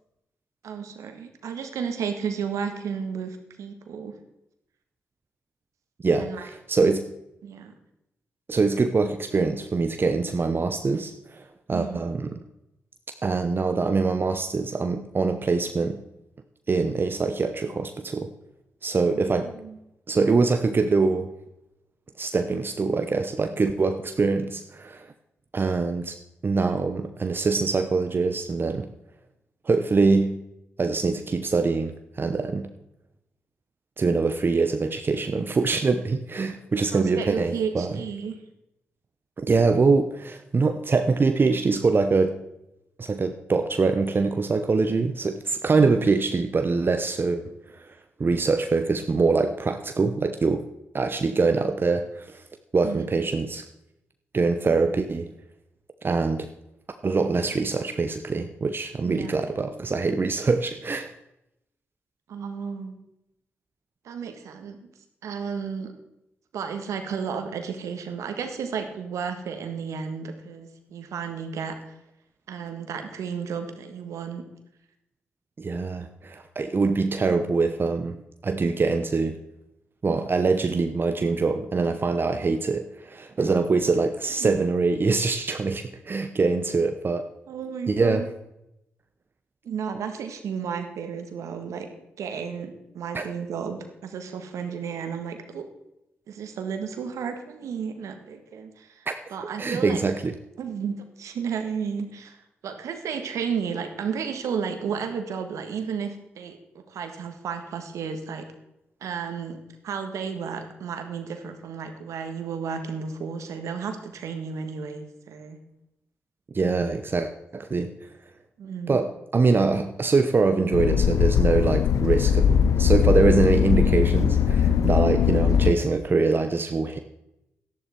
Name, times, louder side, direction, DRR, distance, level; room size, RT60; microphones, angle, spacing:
voice 1, 0.6-4.1 6.2-6.5 7.4-7.7 11.7-12.0 19.1-19.2 19.6-19.8 36.9-38.4 52.8-53.1 59.1-59.4 62.3-63.0 64.1-64.8 65.2-65.9 66.5-71.8 72.5-74.4 84.4-84.6 87.5-88.3 89.7-91.9 92.2-95.7 96.3-100.0 100.6-102.4 102.6-106.6 106.9-108.4 109.0-115.6 118.6-119.0, right 6 dB, 75° right, 7 dB, 1.6 m, -33 dB
voice 2, 6.0-7.1 8.5-12.4 13.2-16.0 16.7-18.3 18.8-19.5 20.1-21.3 22.2-25.1 25.5-26.2 26.4-28.9 29.6-30.4 30.8-32.7 34.0-38.0 39.4-42.4 43.0-50.7 50.9-52.4 52.7-53.6 54.3-55.3 56.0-56.5 57.0-61.1 75.6-79.4 80.0-87.3 87.9-88.3 93.1-93.3 99.1-99.2 99.6-100.4 116.5-117.9 118.9-127.0, right 4 dB, 40° right, 8 dB, 0.9 m, -24 dB
sound 1, 120.7-125.7, left 8 dB, 70° left, 0.6 m, -20 dB
12.0 x 11.0 x 4.5 m, 0.86 s
supercardioid pair, 45°, 5 cm